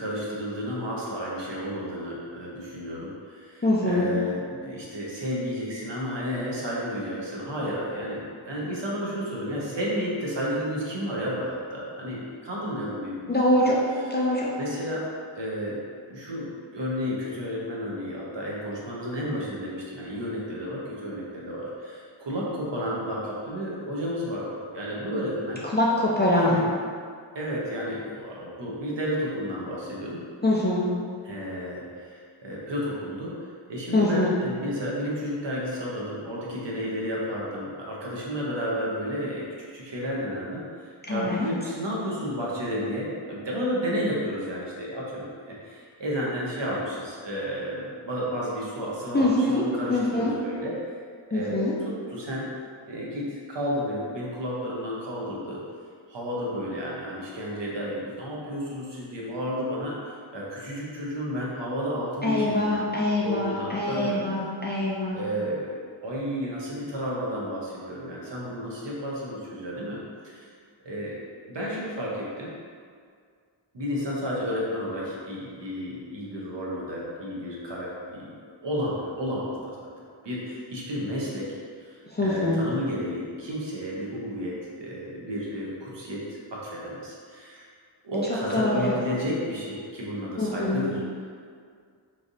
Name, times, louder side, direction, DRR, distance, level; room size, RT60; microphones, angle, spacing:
voice 1, 0.0-3.1 3.8-13.7 14.1-14.2 14.6-15.0 15.4-15.8 16.1-21.7 22.2-24.5 24.7-25.6 26.3-26.7 27.4-30.2 31.3-31.8 32.4-33.3 33.7-39.4 39.7-40.6 41.1-45.5 46.0-50.7 51.3-52.4 52.9-55.6 56.1-59.9 60.3-62.9 63.2-64.1 65.1-65.7 66.0-70.0 70.9-71.1 71.5-72.5 73.7-77.9 78.6-79.9 80.3-80.4 80.7-81.5 82.2-86.2 86.5-87.1 88.0-91.0, equal, 60° right, -5 dB, 0.8 m, -31 dB
voice 2, 3.6-4.1 13.3-13.8 14.1-14.5 25.6-26.6 30.4-30.9 33.9-34.3 41.1-41.5 49.1-49.6 49.9-50.4 51.3-51.7 62.2-65.2 82.1-82.7 88.5-89.0 90.4-90.8, left 1 dB, 25° left, -5 dB, 0.4 m, -24 dB
3.1 x 2.6 x 2.5 m, 2.1 s
wide cardioid pair, 55°, 48 cm